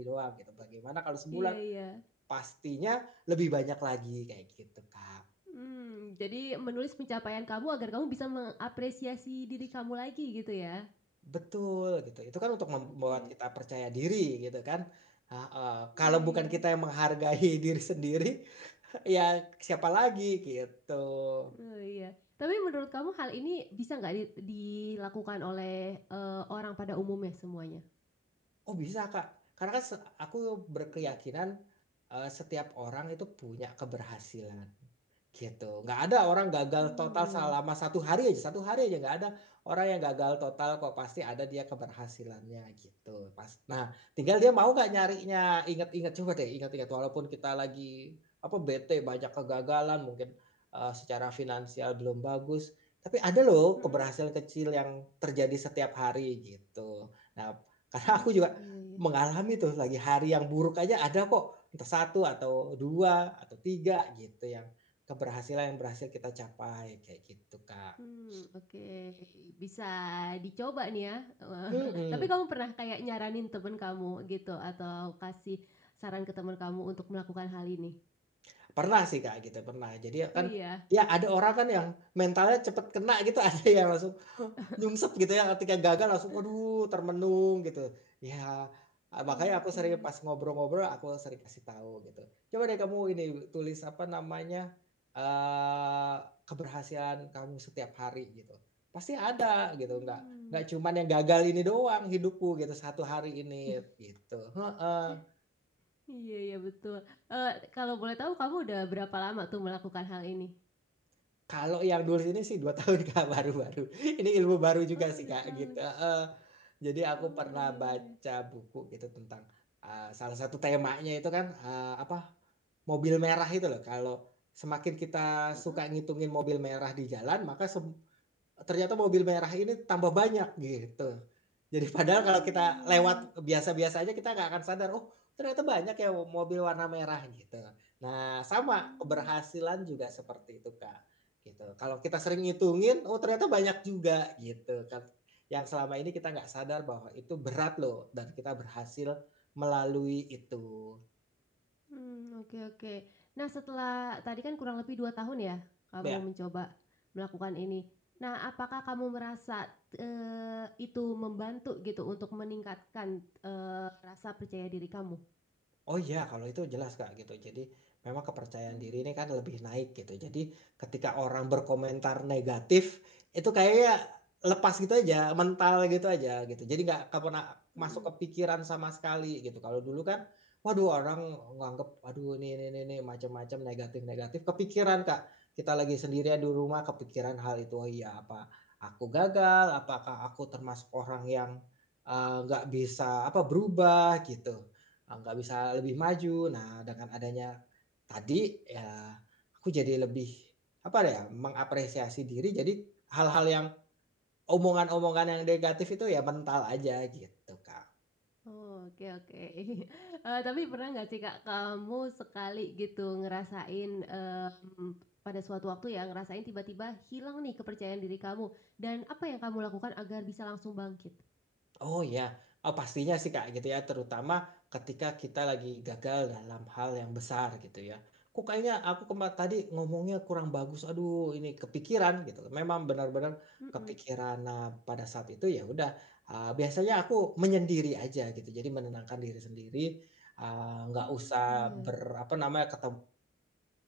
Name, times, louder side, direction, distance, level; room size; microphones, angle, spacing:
voice 1, 0.0-1.5 2.3-4.5 4.9-5.2 11.3-14.9 15.3-21.5 28.7-29.3 29.6-31.6 32.1-34.7 35.3-42.7 43.1-48.2 48.4-50.3 50.7-52.7 53.1-57.1 57.4-57.6 57.9-58.6 59.0-63.4 63.6-64.7 65.1-67.2 67.7-68.0 68.3-68.4 71.7-72.2 78.8-80.5 80.9-84.5 84.8-87.9 88.2-88.7 89.1-91.4 91.7-92.3 92.5-94.7 95.1-98.4 98.9-100.2 100.5-103.8 104.3-105.2 111.5-116.4 116.8-119.4 119.8-122.3 122.9-124.2 124.6-127.9 128.7-131.2 131.7-135.0 135.4-137.7 138.0-141.0 141.6-145.0 145.5-149.2 149.6-151.0 156.0-156.2 165.9-167.7 168.0-170.5 170.8-173.0 173.3-174.2 174.4-180.3 180.6-185.3 185.7-191.6 192.1-194.6 195.1-197.6 198.1-199.2 199.6-200.4 200.8-202.8 203.1-203.7 204.5-207.8 221.8-222.3 222.6-228.0 228.3-233.4 234.1-239.9 240.4-243.0, right 2 dB, 30° right, 0.8 m, -32 dB
voice 2, 1.3-2.0 5.5-10.9 12.8-13.3 16.0-16.6 21.5-22.1 22.4-27.8 30.9-31.2 36.8-37.5 44.7-45.0 53.8-54.0 58.0-59.0 68.0-77.9 80.3-80.8 84.6-84.8 86.3-86.4 89.2-90.1 99.9-100.7 103.7-103.9 105.1-105.2 106.1-110.5 115.0-115.8 117.2-118.2 125.5-125.8 132.0-133.3 138.6-139.3 151.9-155.6 155.9-156.7 157.1-157.8 158.2-159.7 160.0-165.2 168.7-169.1 177.8-178.1 208.4-214.9 215.3-221.1 233.6-234.0 241.0-241.9, left 1 dB, 15° left, 0.6 m, -40 dB
10.0 x 8.9 x 2.4 m
head